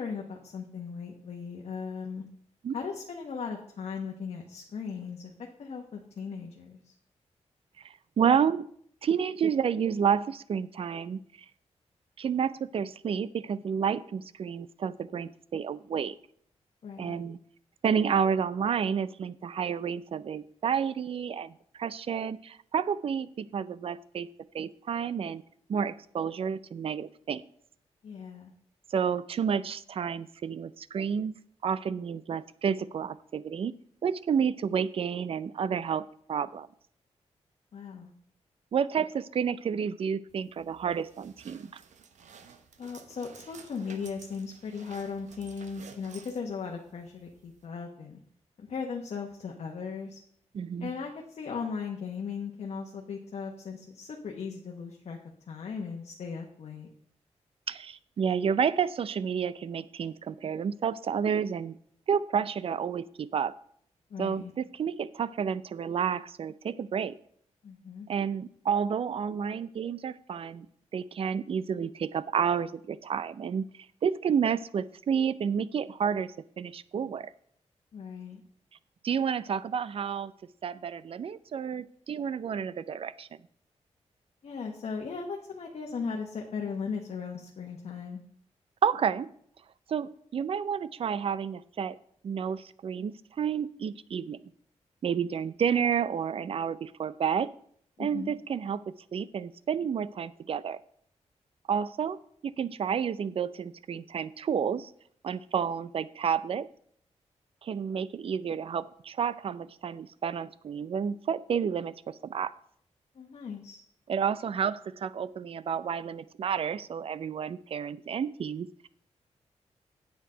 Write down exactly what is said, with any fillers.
Wondering about something lately. Um, Mhm. how does spending a lot of time looking at screens affect the health of teenagers? Well, teenagers that use lots of screen time can mess with their sleep because the light from screens tells the brain to stay awake. Right. And spending hours online is linked to higher rates of anxiety and depression, probably because of less face to face time and more exposure to negative things. Yeah. So, too much time sitting with screens often means less physical activity, which can lead to weight gain and other health problems. Wow. What types of screen activities do you think are the hardest on teens? Well, so social media seems pretty hard on teens, you know, because there's a lot of pressure to keep up and compare themselves to others. And I can see online gaming can also be tough since it's super easy to lose track of time and stay up late. Yeah, you're right that social media can make teens compare themselves to others and feel pressure to always keep up. So, Right. this can make it tough for them to relax or take a break. Hmm. And although online games are fun, they can easily take up hours of your time. And this can mess with sleep and make it harder to finish schoolwork. Right. Do you want to talk about how to set better limits or do you want to go in another direction? Yeah, so yeah, I'd like some ideas on how to set better limits around screen time. Okay. So you might want to try having a set no screens time each evening, maybe during dinner or an hour before bed. And this Hmm. can help with sleep and spending more time together. Also, you can try using built in screen time tools on phones like tablets, can make it easier to help track how much time you spend on screens and set daily limits for some apps. Oh, nice. It also helps to talk openly about why limits matter so everyone, parents and teens,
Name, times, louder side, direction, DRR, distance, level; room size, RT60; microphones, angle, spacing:
voice 1, 0.0-2.2 2.7-5.3 5.6-6.9 16.8-17.2 28.0-28.5 37.7-38.1 42.8-48.2 48.6-50.2 50.8-55.2 55.5-56.9 64.1-64.5 67.6-68.1 77.9-78.4 84.4-88.2 98.0-98.3 113.1-113.8, left 5 dB, 60° left, 1 dB, 1.2 m, -37 dB
voice 2, 7.8-8.6 9.0-11.2 12.2-16.1 17.0-17.4 17.8-24.3 24.5-25.4 25.7-27.4 28.9-31.3 31.6-33.7 34.0-36.7 38.7-41.8 50.5-50.9 57.7-61.8 62.1-63.5 64.2-67.2 68.1-70.7 70.9-73.7 74.0-77.3 79.0-80.3 80.6-83.3 88.8-89.3 89.9-92.0 92.2-94.4 95.0-97.5 98.0-100.8 101.7-102.2 102.4-104.9 105.2-106.7 107.6-112.5 114.1-118.7, right 7 dB, 50° right, 18 dB, 0.5 m, -30 dB
sound 1, 40.3-47.7, right 6 dB, 90° right, 1.0 m, -54 dB
9.3 x 8.1 x 5.0 m, 0.63 s
wide cardioid pair, 135°, 12 cm